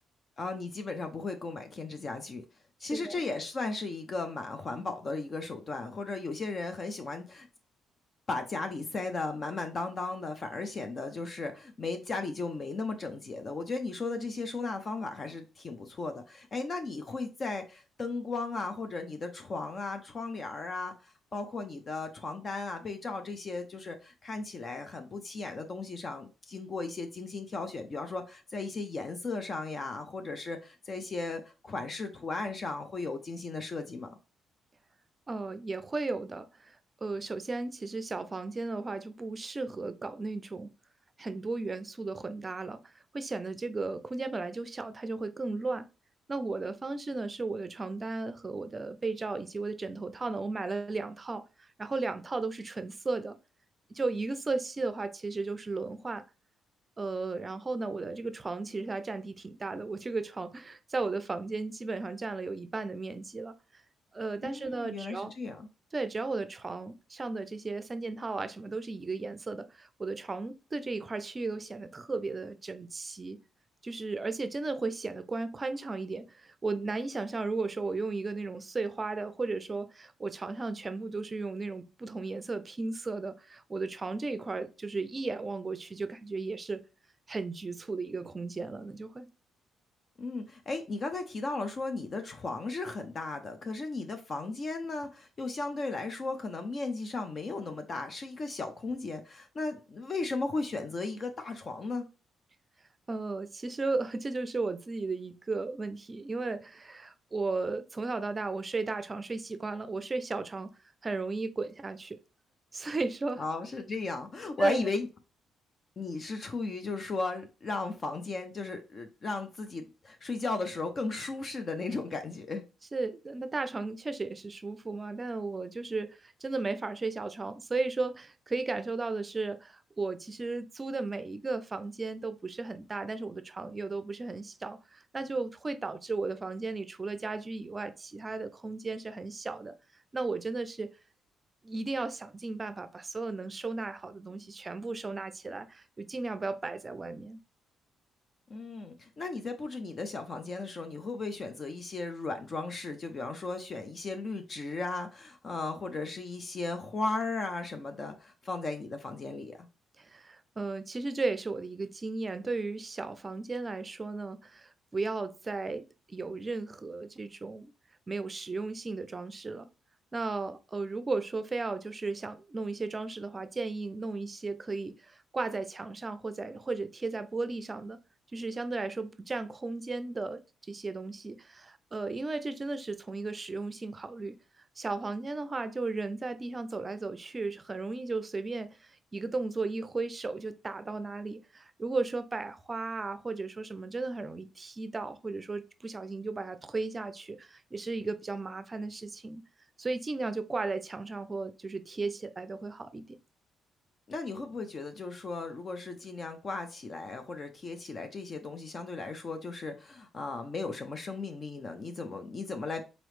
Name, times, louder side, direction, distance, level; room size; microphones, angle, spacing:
voice 1, 0.4-2.4 2.8-7.5 8.3-34.1 64.4-65.7 90.2-102.0 113.4-115.1 116.0-122.6 148.5-159.6 204.1-212.8, left 3 dB, 40° left, 0.5 m, -36 dB
voice 2, 2.8-3.2 35.3-40.7 41.2-45.9 46.3-53.4 53.9-56.2 57.0-63.5 64.1-65.3 65.9-73.4 73.8-86.8 87.3-89.3 103.1-110.7 111.0-112.2 112.7-113.4 114.6-114.9 122.9-139.7 140.1-140.9 141.6-147.4 160.0-167.7 168.1-169.7 170.1-178.0 178.3-180.4 180.7-184.4 184.8-199.4 199.8-203.2, right 3 dB, 30° right, 0.5 m, -35 dB
3.9 x 3.0 x 3.1 m
cardioid pair, 90°, 0 cm